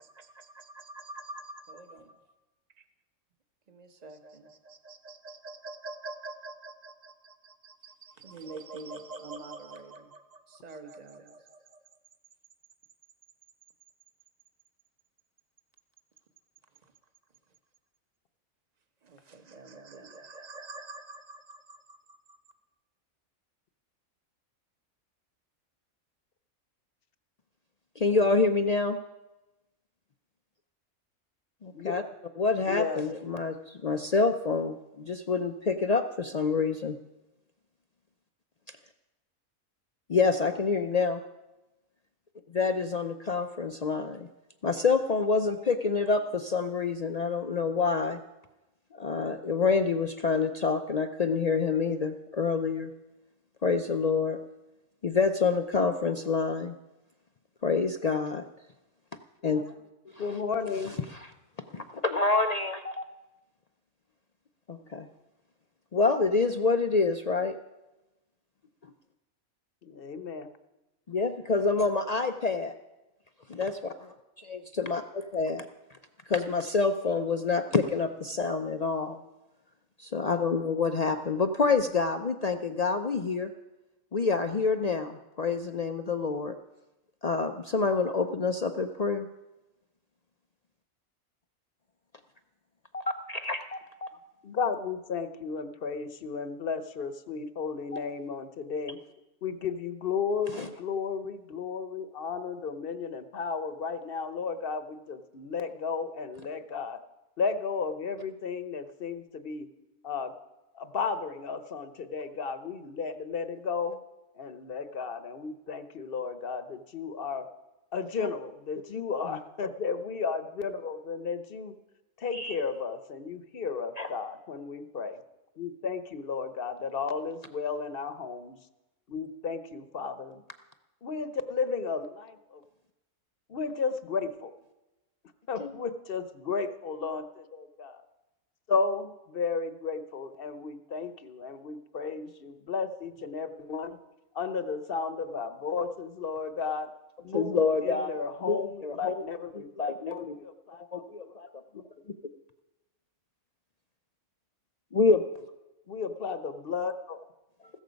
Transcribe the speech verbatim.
Hold on. Give me a second. Let me make you a moderator. Sorry, guys. Okay, down, down, down. Can you all hear me now? Okay, I don't know what happened. My my cell phone just wouldn't pick it up for some reason. Yes, I can hear you now. That is on the conference line. My cell phone wasn't picking it up for some reason. I don't know why. Uh, Randy was trying to talk and I couldn't hear him either earlier. Praise the Lord. Yvette's on the conference line. Praise God. And good morning. Good morning. Okay. Well, it is what it is, right? Amen. Yeah, because I'm on my iPad. That's why I changed to my iPad, because my cell phone was not picking up the sound at all. So I don't know what happened. But praise God. We thank God. We here. We are here now. Praise the name of the Lord. Uh, somebody want to open us up in prayer? God, we thank you and praise you and bless your sweet holy name on today. We give you glory, glory, glory, honor, dominion, and power right now. Lord God, we just let go and let God. Let go of everything that seems to be uh, bothering us on today, God. We let, let it go and let God. And we thank you, Lord God, that you are a general, that you are, that we are generals, and that you take care of us and you hear us, God, when we pray. We thank you, Lord God, that all is well in our homes. We thank you, Father. We're just living a life of, we're just grateful. We're just grateful, Lord, today, God. So very grateful, and we thank you and we praise you. Bless each and every one under the sound of our voices, Lord God. Move Lord in God. Their homes their like home, never before. Like never we apply, we apply the blood. We, we apply the blood.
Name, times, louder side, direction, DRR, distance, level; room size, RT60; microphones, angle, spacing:
voice 1, 0.0-2.2 3.7-11.8 19.0-22.4, right 3 dB, 30° right, 7 dB, 1.1 m, -45 dB
voice 2, 28.0-29.0 31.8-32.0 32.4-37.0 40.1-41.2 42.5-44.3 44.6-48.2 48.9-52.9 53.6-54.4 55.0-56.8 57.6-58.4 59.4-59.7 61.7-63.0 64.7-65.1 65.9-67.6 71.1-72.7 73.5-75.0 75.3-75.6 76.3-79.2 80.0-83.5 84.1-86.5 87.2-89.3 92.9-93.6 94.0-94.1 100.6-100.7 122.3-122.5 124.0-124.1 135.6-135.7 147.3-148.1 148.4-149.1 149.8-150.4 150.9-151.5 154.9-155.2, left 4 dB, 90° left, 7 dB, 0.3 m, -27 dB
voice 3, 32.6-33.0 60.2-61.0 64.8-64.9 69.8-70.5 94.4-99.0 99.4-107.0 107.4-109.7 110.0-110.3 110.7-114.0 114.4-117.5 117.9-121.7 122.2-125.2 125.6-128.6 129.1-130.4 131.0-132.6 133.5-134.5 135.5-138.0 138.7-144.0 144.3-146.9 147.2-149.7 150.1-151.3 155.9-157.2, left 5 dB, 45° left, 11 dB, 0.9 m, -33 dB
15.5 x 14.0 x 5.2 m, 1.0 s
omnidirectional pair, 1.5 m